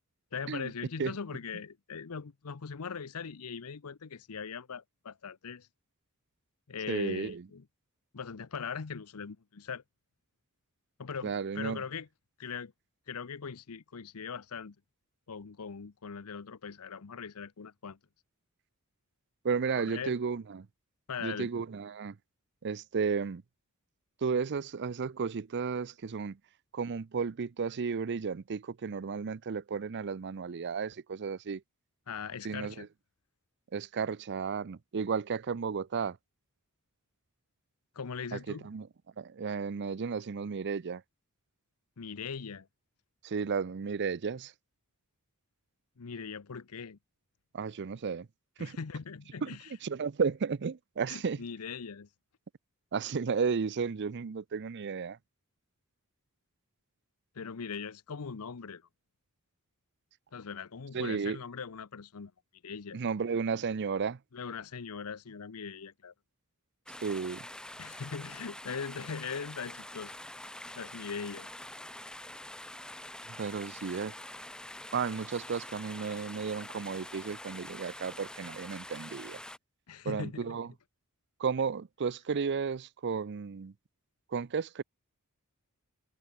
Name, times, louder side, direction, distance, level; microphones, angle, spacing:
voice 1, 0.3-5.7 6.7-7.6 8.1-9.8 11.0-12.1 12.4-12.7 13.1-14.8 15.3-18.0 19.7-20.1 21.1-21.5 32.1-32.9 37.9-38.7 42.0-42.7 46.0-47.0 48.6-49.7 51.1-52.1 57.3-58.9 60.3-62.3 62.6-63.0 64.3-66.1 67.8-70.1 70.8-71.5 79.9-80.6, left 6 dB, 80° left, 0.7 m, -40 dB
voice 2, 6.9-7.4 11.2-11.8 19.4-20.7 21.2-22.2 22.6-23.4 24.2-26.4 26.7-31.6 32.4-32.9 33.7-36.2 38.3-38.9 39.2-41.0 43.2-44.5 47.5-48.3 48.6-48.8 49.4-49.5 49.8-51.4 52.9-55.2 60.9-61.4 62.9-64.2 67.0-67.4 73.4-74.1 74.9-79.4 80.0-80.7 81.4-83.7 84.3-84.8, right 5 dB, 50° right, 0.5 m, -33 dB
sound 1, 66.9-79.6, left 1 dB, 5° left, 0.7 m, -45 dB
head